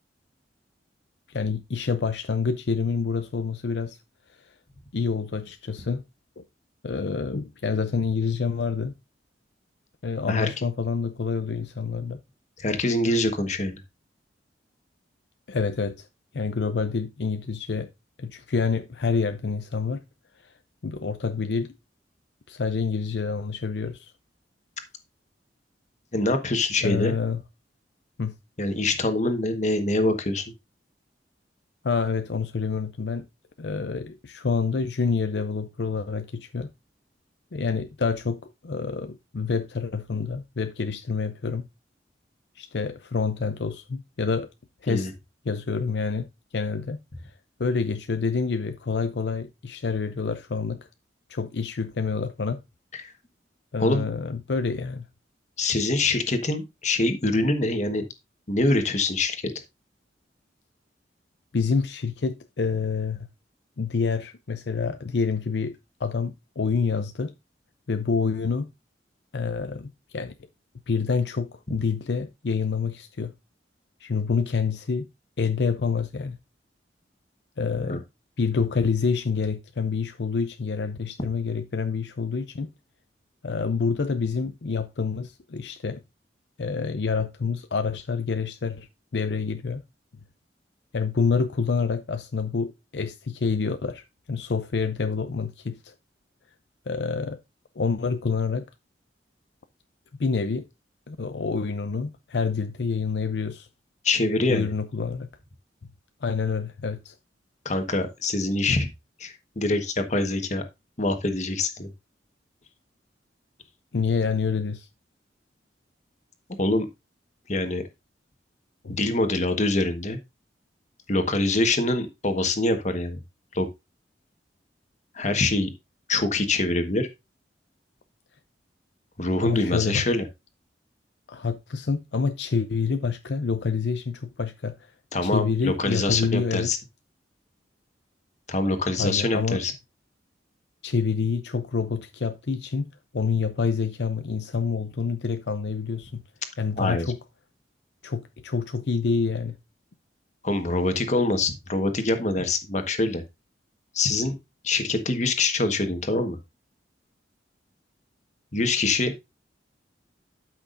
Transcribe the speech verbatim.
Yani işe başlangıç yerimin burası olması biraz iyi oldu açıkçası. Ee, Yani zaten İngilizcem vardı. Ee, Her, Anlaşma falan da kolay oluyor insanlarla. herkes İngilizce konuşuyor yani. Evet, evet. Yani global dil İngilizce. E, Çünkü yani her yerden insan var. Bir ortak bir dil. Sadece İngilizce'den anlaşabiliyoruz. E, ne yapıyorsun şeyde? Ee, hı. Yani iş tanımın ne? Ne neye bakıyorsun? Ha, evet, onu söylemeyi unuttum ben. Ee, şu anda Junior Developer olarak geçiyor. Yani daha çok e, web tarafında web geliştirme yapıyorum. İşte frontend olsun ya da test Hmm. yazıyorum yani genelde. Böyle geçiyor. Dediğim gibi kolay kolay işler veriyorlar şu anlık. Çok iş yüklemiyorlar bana. Ee, Oğlum, Böyle yani. sizin şirketin şey ürünü ne? Yani ne üretiyorsun şirket? Bizim şirket e, diğer mesela diyelim ki bir adam oyun yazdı ve bu oyunu e, yani birden çok dilde yayınlamak istiyor. Şimdi bunu kendisi elde yapamaz yani. E, Hı. Bir localization gerektiren bir iş olduğu için, yerelleştirme gerektiren bir iş olduğu için e, burada da bizim yaptığımız işte e, yarattığımız araçlar, gereçler devreye giriyor. Yani bunları kullanarak aslında bu S D K diyorlar. Yani Software Development Kit. Ee, Onları kullanarak bir nevi e, o oyununu her dilde yayınlayabiliyorsun. Çeviri Bu yani. ürünü kullanarak. Aynen öyle. Evet. Kanka sizin iş direkt yapay zeka mahvedecek seni. Niye yani öyle diyorsun? Oğlum, yani dil modeli adı üzerinde localization'ın babasını yapar yani. Lo- Her şeyi çok iyi çevirebilir. Ruhun Ama duymaz ya şöyle bak. şöyle. Haklısın ama çeviri başka, localization çok başka. Tamam, Çeviri lokalizasyon yapabiliyor, yap evet. dersin. Tam Hayır lokalizasyon yap ama dersin. çeviriyi çok robotik yaptığı için onun yapay zeka mı insan mı olduğunu direkt anlayabiliyorsun. Yani daha Hayır. çok çok çok çok iyi değil yani. Oğlum, robotik olmasın. Robotik yapma dersin. Bak şöyle. Sizin şirkette yüz kişi çalışıyor diyeyim, tamam mı? yüz kişi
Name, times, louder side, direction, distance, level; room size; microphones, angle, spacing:
voice 1, 1.3-4.0 4.4-4.5 4.9-6.0 6.4-6.5 6.8-8.9 10.0-12.2 15.5-16.1 16.3-17.9 18.2-20.0 20.4-20.5 20.8-21.8 22.5-24.1 26.8-27.4 28.2-28.3 31.8-33.3 33.6-36.7 37.5-41.7 42.6-44.5 44.8-45.1 45.5-46.3 46.5-47.0 47.2-47.3 47.6-50.9 51.3-52.6 53.7-55.1 61.5-63.3 63.8-67.3 67.9-68.7 69.3-70.3 70.9-73.3 74.0-75.1 75.4-76.4 77.6-78.0 78.4-82.7 83.4-86.0 86.6-89.8 90.9-95.9 96.9-97.4 97.8-98.7 100.2-100.7 101.1-103.7 104.5-105.3 106.2-107.2 113.9-114.9 118.8-119.0 129.4-130.0 131.3-134.9 135.2-136.7 139.0-139.6 140.8-142.9 143.1-146.2 146.6-147.2 148.0-149.6, left 5 dB, 65° left, 0.6 m, -27 dB
voice 2, 12.6-13.8 26.1-27.1 28.6-30.4 44.9-45.1 52.9-53.1 53.8-54.0 55.6-58.1 58.5-59.5 77.8-78.0 104.0-104.7 107.6-108.9 109.2-110.6 111.0-111.9 116.6-116.9 117.5-117.8 118.9-120.2 121.1-123.2 123.5-123.7 125.1-125.7 126.1-127.1 129.2-130.3 135.1-136.8 138.5-139.7 146.8-147.1 150.4-153.2 153.9-154.4 154.6-156.4 158.5-159.2, left 2 dB, 40° left, 1.4 m, -24 dB
12.5 x 5.9 x 2.6 m
head